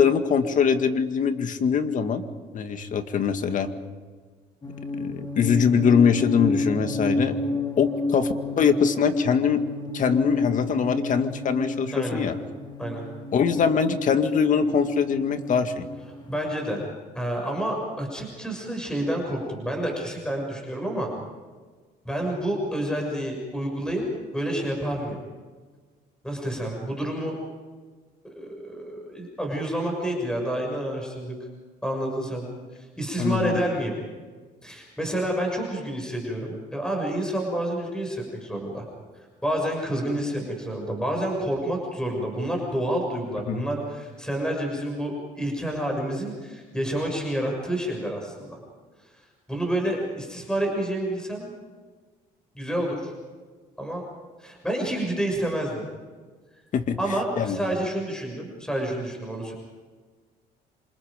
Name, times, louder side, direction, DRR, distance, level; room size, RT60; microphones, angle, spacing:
voice 1, 0.0-2.2 2.5-3.7 5.0-7.4 7.8-9.6 9.9-12.3 13.3-15.9 33.2-33.6 43.5-43.6 56.7-57.0 57.4-57.6, left 6 dB, 50° left, 7 dB, 2.1 m, -22 dB
sound 1, 4.6-16.6, left 2 dB, 25° left, 2.4 m, -31 dB
voice 2, 16.3-16.9 17.1-21.1 22.0-24.1 24.3-25.2 26.2-27.4 28.2-31.3 31.8-32.4 32.8-33.9 34.6-38.9 39.4-48.6 49.5-51.5 52.5-53.1 53.8-54.0 54.4-55.8 57.0-59.5, right 1 dB, 5° left, 1 dB, 6.6 m, -29 dB
28.0 x 27.0 x 5.2 m, 1.4 s
cardioid pair, 110°, 17 cm